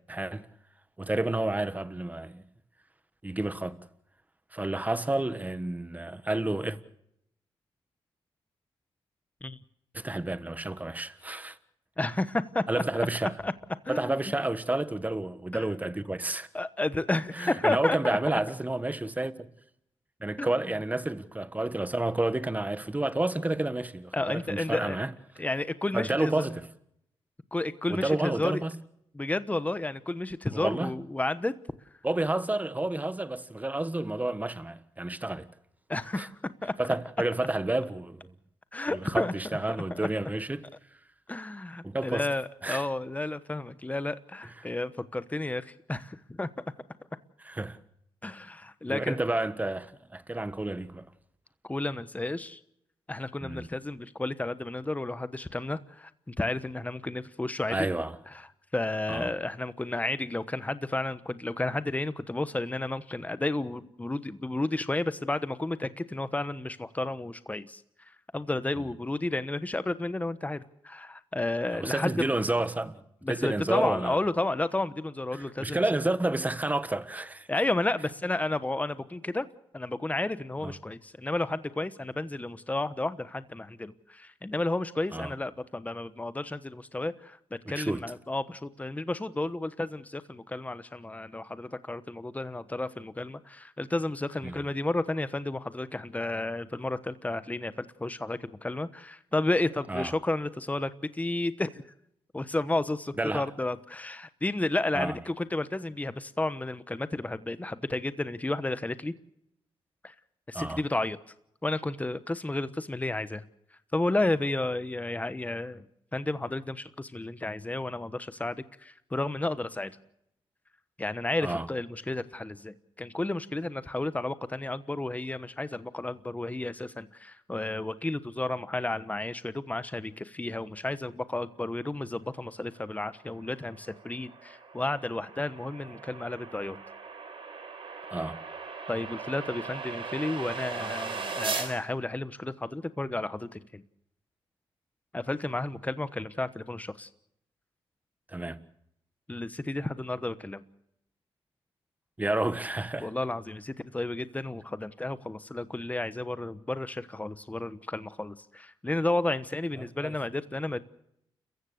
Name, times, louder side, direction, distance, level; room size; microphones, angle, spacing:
voice 1, 0.1-0.5 1.0-2.4 3.2-3.8 4.5-6.8 9.9-11.6 12.7-13.3 13.9-16.5 17.3-19.5 20.2-25.1 25.9-26.7 27.9-28.7 30.5-30.9 32.0-35.5 36.2-36.3 36.8-38.3 38.9-40.6 41.8-42.3 42.6-42.8 47.4-47.8 48.9-51.0 53.4-53.7 57.7-58.2 59.1-59.3 71.7-73.0 73.3-74.2 75.3-77.5 80.6-80.7 85.1-85.3 87.6-88.0 94.4-94.6 99.9-100.1 103.2-103.5 104.9-105.1 110.5-110.8 121.4-121.7 138.1-138.4 148.3-148.6 152.2-153.1 159.8-160.1, right 2 dB, 15° right, 1.4 m, -30 dB
voice 2, 12.0-12.8 13.4-13.5 13.8-14.2 15.5-15.6 16.5-18.4 20.4-20.5 24.1-25.0 25.4-26.5 27.5-28.6 29.1-31.5 35.9-36.3 36.6-36.7 38.7-39.3 39.9-40.0 41.3-46.5 48.2-49.2 51.6-52.6 53.1-57.9 58.3-58.5 58.7-67.8 68.3-72.3 73.2-75.8 77.5-79.5 79.7-101.8 102.3-109.1 110.0-110.1 110.5-111.2 111.6-113.4 113.9-115.9 116.1-120.0 121.0-136.8 138.9-143.8 145.1-147.1 149.3-150.6 153.0-160.8, left 2 dB, 15° left, 1.1 m, -32 dB
sound 1, 133.0-141.7, right 5 dB, 60° right, 4.3 m, -39 dB
29.5 x 15.0 x 6.6 m
cardioid pair, 70°, 10 cm